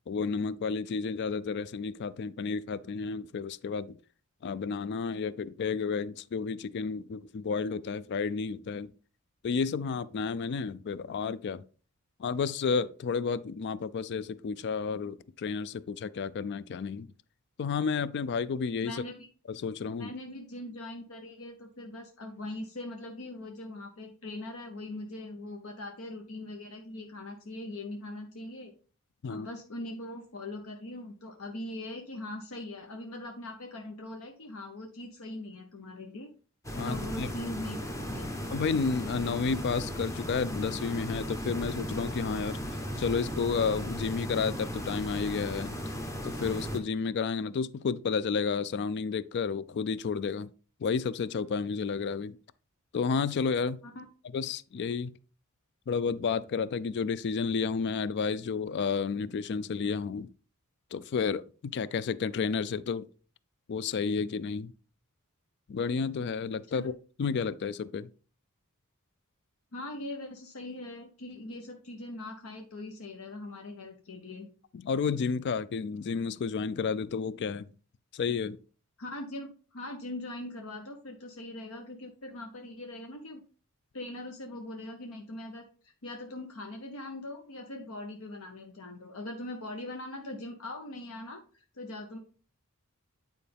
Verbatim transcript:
वो नमक वाली चीज़ें ज़्यादातर ऐसे नहीं खाते हैं, पनीर खाते हैं। फिर उसके बाद बनाना या फिर एग वेग्स, जो भी चिकन बॉइल्ड होता है, फ्राइड नहीं होता है। तो ये सब हाँ अपनाया मैंने। फिर और क्या, और बस अ, थोड़े बहुत माँ पापा से ऐसे पूछा और ट्रेनर से पूछा क्या करना है क्या नहीं। तो हाँ मैं अपने भाई को भी यही मैंने सब भी सोच रहा हूँ। मैंने भी जिम ज्वाइन करी है, तो फिर बस अब वहीं से मतलब कि वो जो वहाँ पे ट्रेनर है वही मुझे वो बताते हैं रूटीन वगैरह कि ये खाना चाहिए ये नहीं खाना चाहिए। अब हाँ बस उन्हीं को फॉलो कर रही हूँ। तो अभी ये है कि हाँ सही है, अभी मतलब अपने आप पे कंट्रोल है कि हाँ वो चीज सही नहीं है तुम्हारे लिए, हाँ। तो वो चीज नहीं करनी है। अब भाई न- नौवीं पास कर चुका है, दसवीं में है, तो फिर मैं सोच रहा हूँ कि हाँ यार चलो इसको जिम ही कराया था, अब तो टाइम आ ही गया है। तो फिर उसको जिम में कराएंगे ना तो उसको खुद पता चलेगा, सराउंडिंग देखकर वो खुद ही छोड़ देगा। वही सबसे अच्छा उपाय मुझे लग रहा है अभी। तो हाँ चलो यार, हाँ बस यही थोड़ा बहुत बात करा था कि जो डिसीजन लिया हूँ मैं, एडवाइस जो न्यूट्रिशन से लिया हूँ, तो फिर क्या कह सकते हैं ट्रेनर से, तो वो सही है कि नहीं। बढ़िया तो है लगता, तो तुम्हें क्या लगता है इस सब पे? हाँ, ये वैसे सही है कि ये सब चीजें ना खाए तो ही सही रहेगा हमारे हेल्थ के लिए। और वो जिम का कि जिम उसको ज्वाइन करा दे, तो वो क्या है, सही है। हाँ जिम हाँ जिम ज्वाइन करवा दो फिर तो सही रहेगा, क्योंकि फिर वहां पर ये रहेगा ना कि ट्रेनर उसे वो बोलेगा कि नहीं तुम्हें अगर या तो तुम खाने पे ध्यान दो या फिर बॉडी पे बनाने पे ध्यान दो। अगर तुम्हें बॉडी बनाना तो जिम आओ, नहीं आना तो जाओ तुम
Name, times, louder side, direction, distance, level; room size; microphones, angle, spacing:
voice 1, 0.1-4.0 4.4-8.9 9.4-11.6 12.2-17.1 17.6-19.0 19.5-20.1 29.2-29.5 36.8-37.3 38.5-42.6 43.0-45.8 46.2-50.5 50.8-52.4 52.9-53.8 54.3-55.1 55.9-60.3 60.9-63.1 63.7-64.7 65.7-66.9 67.2-68.1 74.8-77.7 78.1-78.6, left 5 dB, 50° left, 0.4 m, -31 dB
voice 2, 18.8-19.3 20.0-28.7 29.3-36.3 36.8-38.3 54.0-54.1 66.7-66.9 69.7-74.5 79.0-83.4 83.9-92.2, left 1 dB, 70° left, 0.9 m, -41 dB
sound 1, 36.6-46.8, equal, 15° left, 0.9 m, -36 dB
9.1 x 4.6 x 3.4 m
head